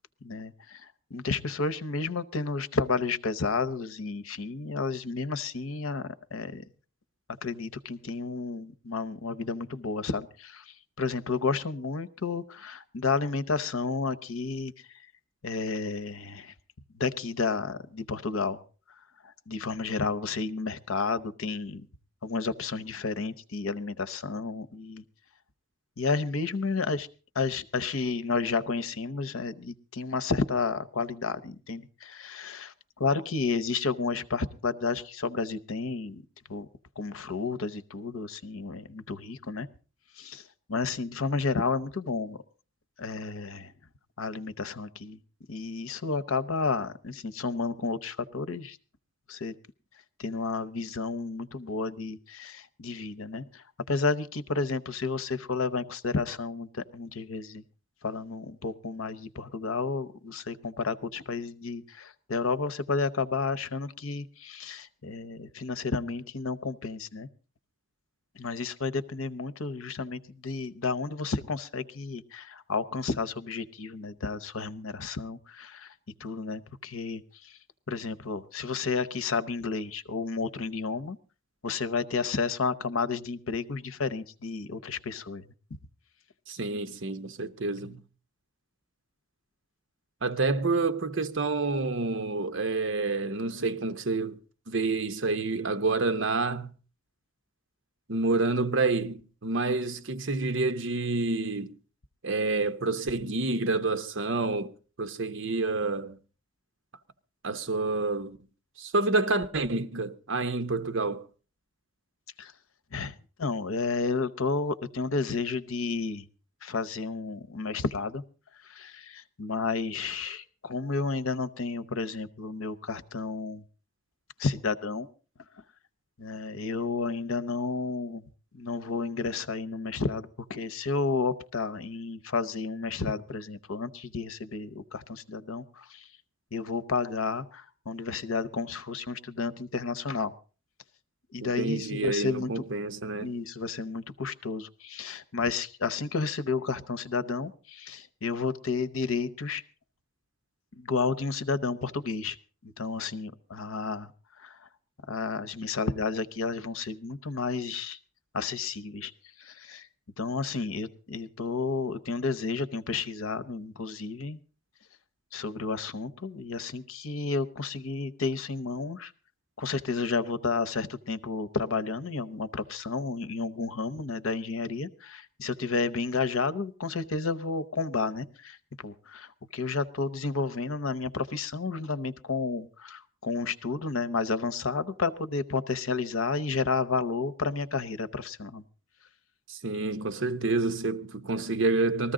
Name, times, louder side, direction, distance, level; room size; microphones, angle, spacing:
voice 1, 0.2-6.6 7.4-15.1 15.4-16.5 16.9-18.6 19.2-21.9 22.2-25.0 26.0-27.1 27.3-36.2 36.5-36.7 37.0-39.7 40.1-42.4 43.0-43.7 44.2-45.2 45.5-48.8 49.3-49.5 50.2-57.6 58.0-67.3 68.3-75.9 76.2-77.6 77.9-81.2 81.6-85.5 112.4-112.5 112.9-116.3 116.6-118.2 118.6-123.6 124.4-125.1 126.2-136.1 136.5-140.3 141.3-142.6 143.2-149.6 150.8-152.4 152.6-154.1 154.4-154.7 155.1-158.0 158.3-159.1 159.4-159.9 160.2-164.4 165.3-169.1 169.6-178.6 178.8-188.6, left 4 dB, 85° left, 0.8 m, -31 dB
voice 2, 86.5-88.0 90.2-94.4 94.7-96.7 98.1-101.8 102.2-106.2 107.4-108.4 108.8-111.2 141.4-143.3 189.5-192.1, right 3 dB, 65° right, 0.9 m, -28 dB
20.0 x 14.0 x 3.8 m
head